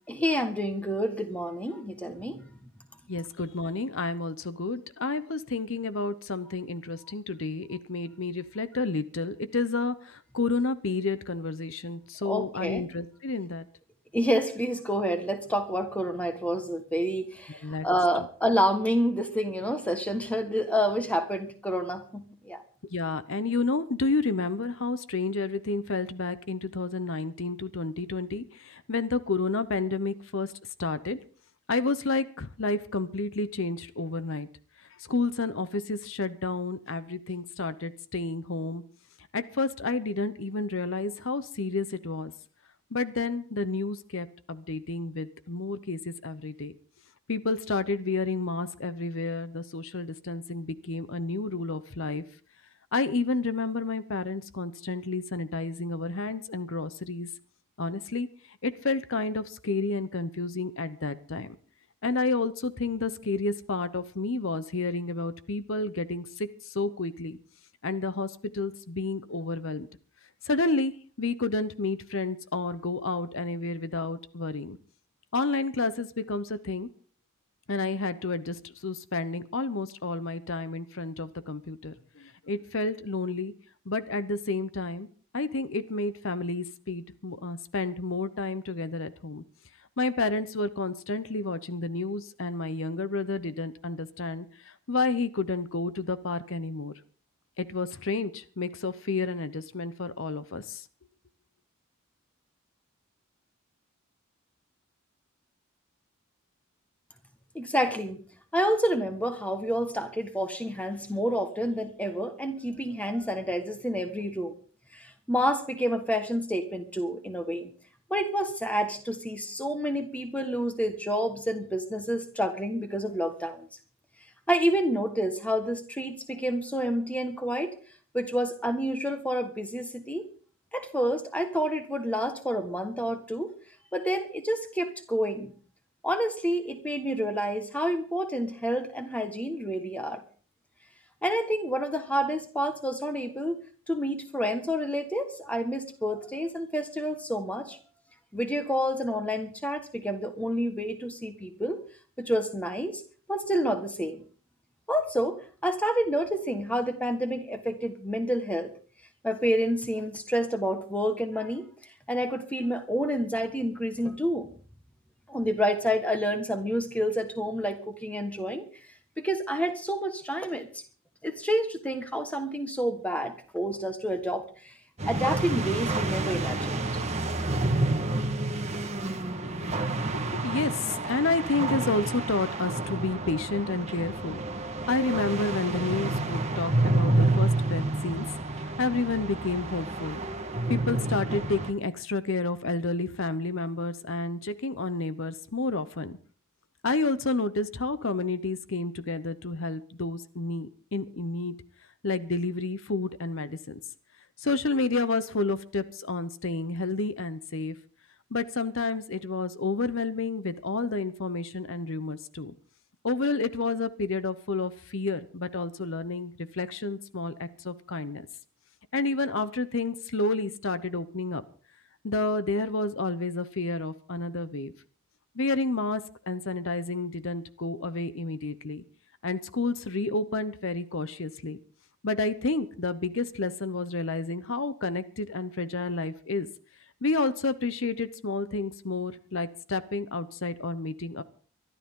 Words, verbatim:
Hey, I'm doing good. Good morning. You tell me. Yes, good morning. I'm also good. I was thinking about something interesting today. It made me reflect a little. It is a corona period conversation. So, are you Okay. interested in that? Yes, please go ahead. Let's talk about Corona. It was a very Let's uh, talk. alarming this thing, you know, session uh, which happened. Corona. Yeah. Yeah, and you know, do you remember how strange everything felt back in two thousand nineteen to twenty twenty when the corona pandemic first started? I was like, life completely changed overnight. Schools and offices shut down, everything started staying home. At first, I didn't even realize how serious it was. But then the news kept updating with more cases every day. People started wearing masks everywhere. The social distancing became a new rule of life. I even remember my parents constantly sanitizing our hands and groceries. Honestly, it felt kind of scary and confusing at that time. And I also think the scariest part of me was hearing about people getting sick so quickly and the hospitals being overwhelmed. Suddenly, we couldn't meet friends or go out anywhere without worrying. Online classes becomes a thing, and I had to adjust to spending almost all my time in front of the computer. It felt lonely, but at the same time, I think it made families speed, uh, spend more time together at home. My parents were constantly watching the news, and my younger brother didn't understand why he couldn't go to the park anymore. It was strange mix of fear and adjustment for all of us. Exactly. I also remember how we all started washing hands more often than ever and keeping hand sanitizers in every room. Mask became a fashion statement too, in a way. But it was sad to see so many people lose their jobs and businesses struggling because of lockdowns. I even noticed how the streets became so empty and quiet, which was unusual for a busy city. At first, I thought it would last for a month or two, but then it just kept going. Honestly, it made me realize how important health and hygiene really are. And I think one of the hardest parts was not able to meet friends or relatives. I missed birthdays and festivals so much. Video calls and online chats became the only way to see people, which was nice, but still not the same. Also, I started noticing how the pandemic affected mental health. My parents seemed stressed about work and money, and I could feel my own anxiety increasing too. On the bright side, I learned some new skills at home like cooking and drawing because I had so much time. It's it's strange to think how something so bad forced us to adopt adapt in ways we never imagined. Yes, and I think this also taught us to be patient and careful. I remember when the news would talk about the first vaccines, everyone became hopeful. People started taking extra care of elderly family members and checking on neighbors more often. I also noticed how communities came together to help those nee- in in need, like delivery, food, and medicines. Social media was full of tips on staying healthy and safe, but sometimes it was overwhelming with all the information and rumors too. Overall, it was a period of full of fear, but also learning, reflection, small acts of kindness. And even after things slowly started opening up, the, there was always a fear of another wave. Wearing masks and sanitizing didn't go away immediately, and schools reopened very cautiously. But I think the biggest lesson was realizing how connected and fragile life is. We also appreciated small things more, like stepping outside or meeting up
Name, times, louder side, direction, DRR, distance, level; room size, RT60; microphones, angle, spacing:
voice 1, 0.1-2.5 12.2-12.9 14.1-22.6 107.5-108.2 108.5-114.6 114.9-117.7 118.1-123.7 124.5-127.7 128.1-130.2 130.7-133.5 133.9-135.5 136.0-140.2 141.2-143.6 143.9-147.8 148.3-151.8 152.2-153.0 153.3-154.2 154.9-158.7 159.2-161.7 162.1-164.5 165.3-168.7 169.2-170.7 171.2-174.7 175.1-177.0, equal, 5° left, 7 dB, 1.6 m, -29 dB
voice 2, 3.1-13.7 17.5-17.9 18.2-18.3 22.9-30.5 30.8-31.2 31.7-34.5 35.0-38.8 39.3-42.3 42.9-46.7 47.3-52.2 52.9-57.3 57.8-58.3 58.6-61.5 62.0-67.4 67.8-69.9 70.4-70.9 71.2-74.8 75.3-76.9 77.7-83.5 83.9-85.1 85.3-89.4 90.0-96.9 97.6-100.8 179.4-179.8 180.0-184.4 184.9-188.3 188.5-190.2 190.7-196.2 196.8-201.6 202.0-203.8 204.4-207.8 208.3-212.5 213.0-218.2 218.9-221.4 222.0-224.7 225.3-228.8 229.2-231.6 232.0-236.5 237.0-241.2, left 3 dB, 65° left, 14 dB, 0.9 m, -30 dB
sound 1, 175.0-191.7, right 2 dB, 30° right, 1.4 m, -29 dB
23.5 x 12.0 x 3.8 m, 0.40 s
head